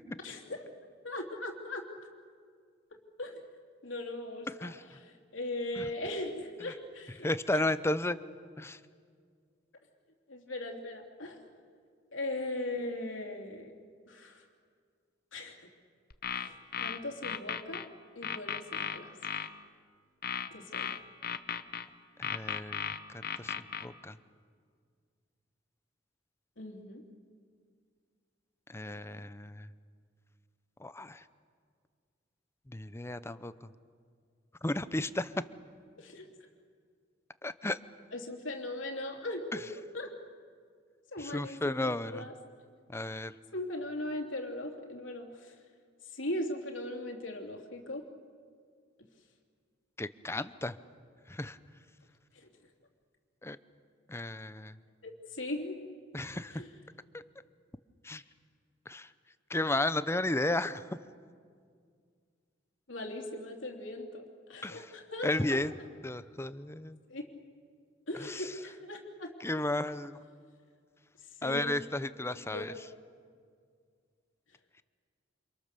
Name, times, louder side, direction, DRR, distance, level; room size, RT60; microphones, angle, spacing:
voice 1, 0.2-0.6 1.0-1.8 3.2-3.4 3.8-4.7 5.0-7.3 10.3-11.4 12.1-13.7 14.1-14.4 15.3-15.7 16.3-17.8 18.2-19.1 20.5-20.9 26.6-27.0 36.0-36.3 38.1-39.6 39.9-40.1 41.1-42.3 43.5-45.5 46.0-48.0 52.3-52.5 55.0-55.8 56.5-56.7 62.9-65.6 67.1-67.3 68.1-69.3 71.4-71.8 72.5-72.8, left 1 dB, 85° left, 2 dB, 3.2 m, -39 dB
voice 2, 7.2-8.2 8.6-8.8 22.2-24.2 28.7-29.7 30.8-31.2 32.7-33.7 34.6-35.3 37.4-37.8 41.2-42.3 42.9-43.3 50.0-50.8 51.3-51.6 53.4-53.6 54.1-54.8 56.1-56.6 58.0-58.2 58.9-59.1 59.5-61.0 64.6-64.8 65.2-65.7 66.0-67.0 68.2-68.5 69.4-70.2 71.4-72.7, left 2 dB, 15° left, 13 dB, 0.7 m, -33 dB
sound 1, 16.1-17.9 18.2-19.5 20.2-21.9 22.2-23.9, left 8 dB, 50° left, 0.9 m, -35 dB
29.0 x 26.5 x 6.8 m, 2.1 s
head